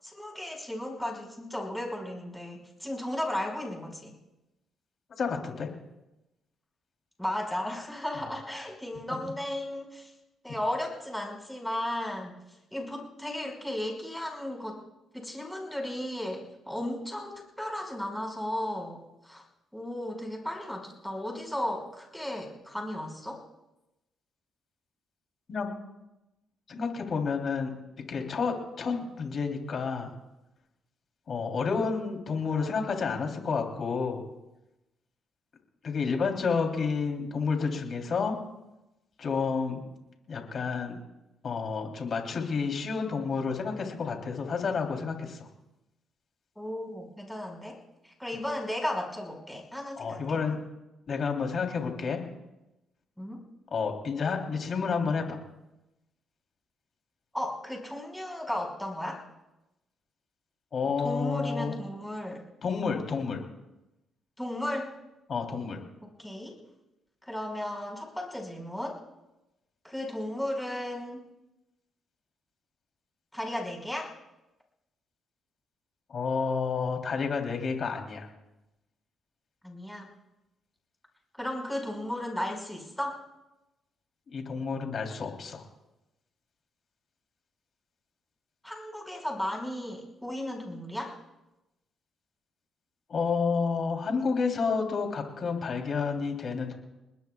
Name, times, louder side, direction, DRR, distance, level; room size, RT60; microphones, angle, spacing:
voice 1, 0.0-4.2 7.2-10.1 10.4-12.4 12.7-14.8 15.1-19.4 19.7-23.4 46.6-47.8 48.0-50.5 53.2-53.5 57.3-59.2 61.0-62.4 64.4-65.0 66.0-66.6 67.2-69.0 69.8-71.2 73.3-74.1 79.6-80.1 81.4-83.3 88.6-91.2, left 1 dB, 5° left, 0 dB, 5.4 m, -35 dB
voice 2, 5.2-5.7 25.5-25.7 26.7-27.7 28.1-30.1 31.3-34.2 35.8-38.4 39.2-39.8 40.3-41.0 41.4-45.5 50.0-50.6 51.1-52.2 53.7-55.4 60.7-61.7 62.6-63.4 65.3-65.8 76.1-78.3 84.3-85.6 93.1-96.7, left 5 dB, 50° left, 2 dB, 3.4 m, -30 dB
29.0 x 20.5 x 2.4 m, 0.97 s
cardioid pair, 90°, 0 cm